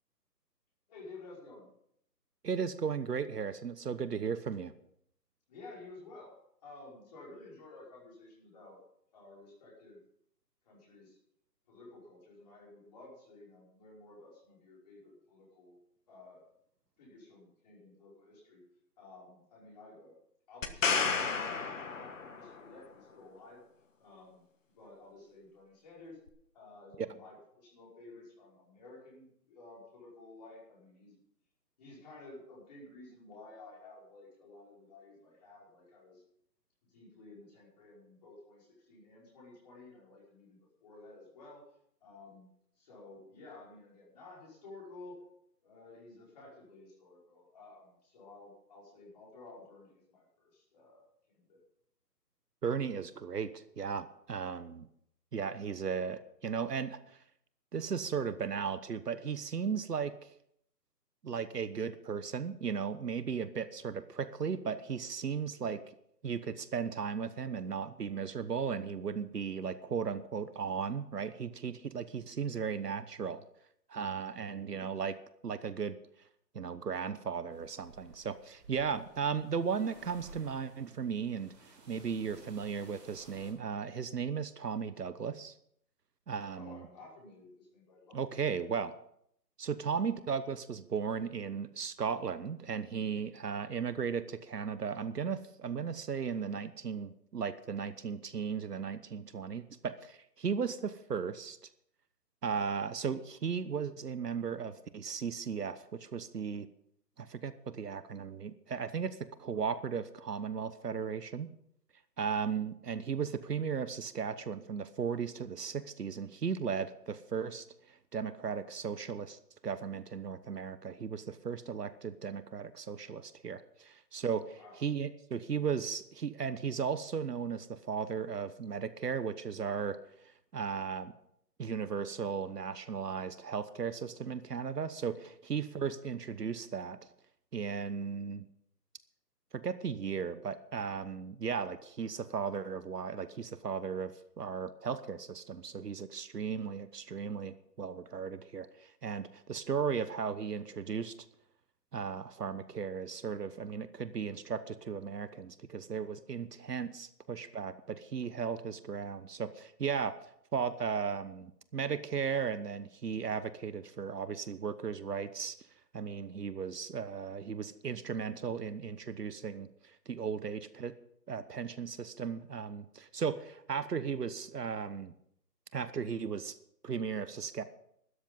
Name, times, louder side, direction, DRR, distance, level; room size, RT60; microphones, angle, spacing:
voice 1, 0.9-1.7 5.5-6.3 6.6-8.8 9.1-10.0 10.6-11.2 11.7-15.8 16.1-16.4 17.0-18.6 19.0-20.1 20.5-23.6 24.0-24.4 24.8-26.2 26.5-31.2 31.8-36.2 36.9-41.6 42.0-42.5 42.8-45.2 45.6-51.0 51.3-51.6 65.5-65.7 74.3-74.7 86.5-88.5 124.5-124.9, left 2 dB, 25° left, -4 dB, 5.3 m, -53 dB
voice 2, 2.4-4.7 52.6-54.9 55.3-57.2 57.7-60.1 61.2-65.8 66.2-73.4 73.9-75.2 75.4-76.0 76.5-81.5 81.9-85.5 86.3-86.8 88.1-88.9 89.6-101.6 102.4-106.7 107.2-111.5 112.2-130.0 130.5-131.1 131.6-137.0 137.5-138.5 139.5-151.1 151.9-160.2 160.5-165.6 165.9-170.9 171.3-175.1 175.7-176.6 176.8-177.6, right 6 dB, 70° right, 14 dB, 1.1 m, -36 dB
sound 1, 20.6-22.6 26.3-26.4, left 5 dB, 50° left, 1.4 m, -32 dB
sound 2, 77.5-83.5, right 2 dB, 25° right, 4.1 m, -56 dB
13.0 x 11.5 x 5.4 m, 0.71 s
hypercardioid pair, 170°, 50 cm